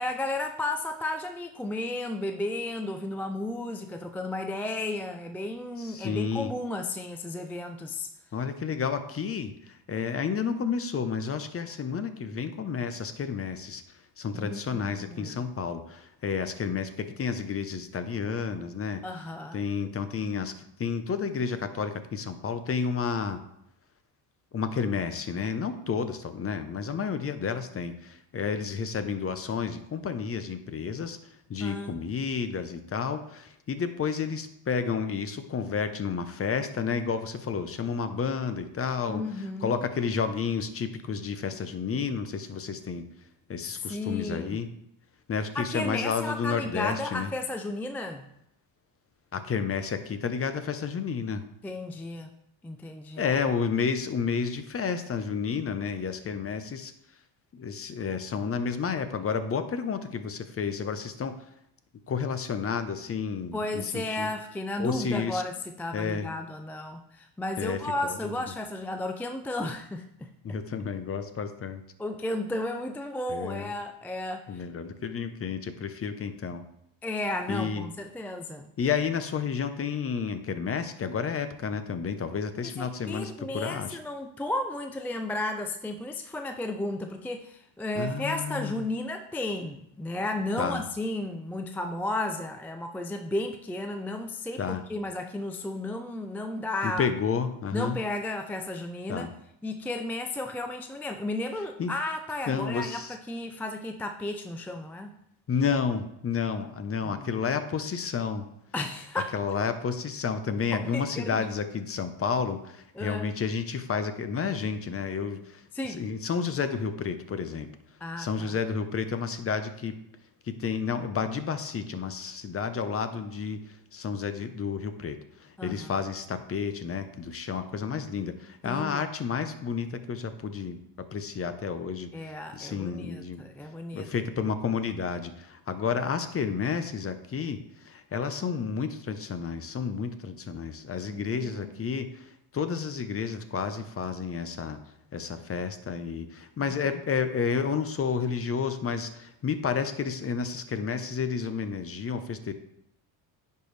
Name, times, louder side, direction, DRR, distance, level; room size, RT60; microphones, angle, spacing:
voice 1, 0.0-8.1 14.3-15.4 19.0-19.6 31.6-32.0 39.1-39.8 43.8-44.6 45.5-48.3 51.6-52.3 52.6-53.3 63.5-70.3 72.0-74.6 77.0-78.7 82.6-97.1 97.7-99.3 99.6-105.2 107.0-107.3 108.7-109.3 110.7-111.5 112.9-113.3 115.7-116.0 118.0-118.6 125.6-125.9 128.6-129.0 132.1-134.1 141.1-141.7 146.6-146.7, left 2 dB, 5° left, 5 dB, 0.4 m, -33 dB
voice 2, 5.8-6.5 8.3-13.8 14.2-19.0 19.5-23.4 24.5-31.2 31.5-43.0 43.5-44.7 45.3-47.3 49.3-51.4 53.2-56.9 57.5-61.4 62.1-64.3 64.8-65.4 65.9-66.3 67.6-68.2 70.4-71.8 73.3-73.7 74.5-76.6 77.5-77.9 78.8-84.0 88.0-88.8 90.6-90.8 94.6-94.8 96.8-98.0 99.1-99.3 101.8-101.9 102.5-103.1 105.5-108.5 109.3-117.7 118.2-120.0 120.5-123.6 123.9-130.8 131.1-133.4 133.9-144.8 145.1-152.5, left 6 dB, 30° left, 10 dB, 0.7 m, -31 dB
10.0 x 4.5 x 3.3 m, 0.77 s
supercardioid pair, 90°, 45 cm